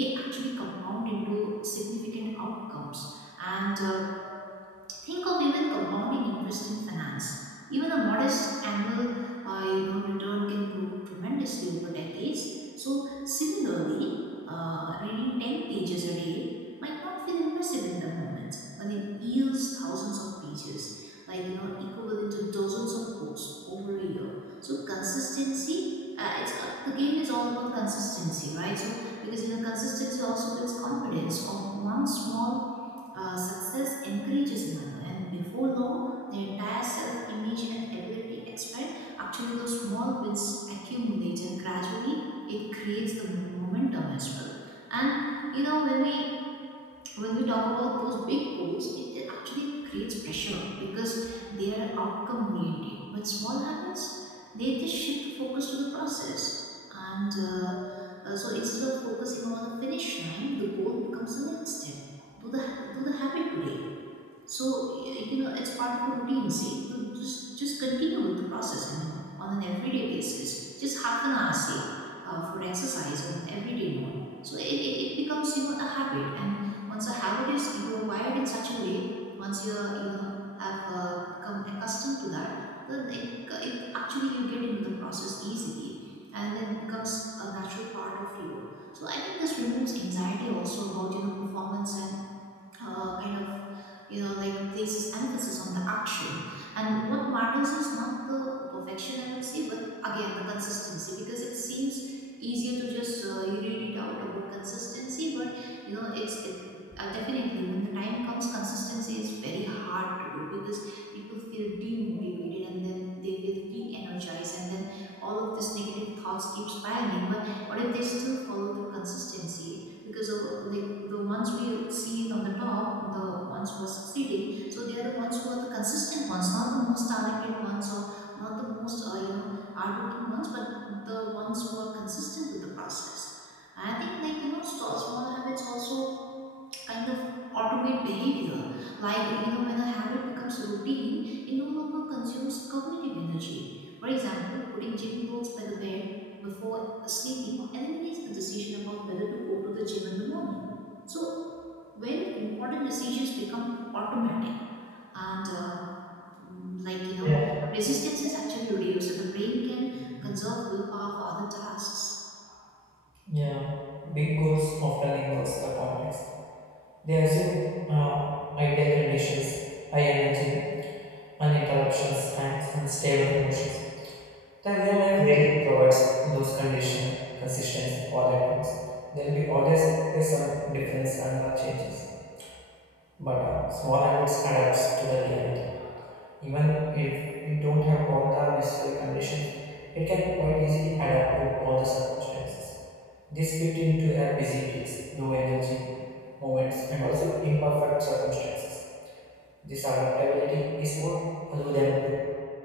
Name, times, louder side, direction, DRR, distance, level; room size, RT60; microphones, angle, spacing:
voice 1, 0.0-4.0 4.9-7.3 7.7-12.4 12.8-14.1 14.5-16.4 16.8-24.3 24.6-25.8 26.1-32.6 33.1-36.0 36.3-42.2 42.5-46.2 47.2-54.1 54.5-56.5 56.9-61.9 62.4-63.8 64.5-74.1 74.4-79.0 79.4-80.3 80.6-82.5 82.9-92.2 92.7-136.1 136.7-137.2 137.5-146.0 146.4-150.6 151.1-151.3 151.9-154.5 155.1-155.9 156.3-157.3 157.7-162.1, right 1 dB, 85° right, -4 dB, 0.6 m, -32 dB
voice 2, 163.3-163.8 164.0-166.2 167.0-167.6 167.9-168.3 168.6-169.6 169.9-170.6 171.4-174.1 174.6-178.7 179.1-182.0 183.2-186.0 186.4-187.2 187.4-192.5 193.3-195.9 196.4-198.8 199.6-201.2 201.5-202.1, left 1 dB, 25° right, -9 dB, 1.2 m, -26 dB
4.5 x 4.2 x 2.6 m, 2.6 s
head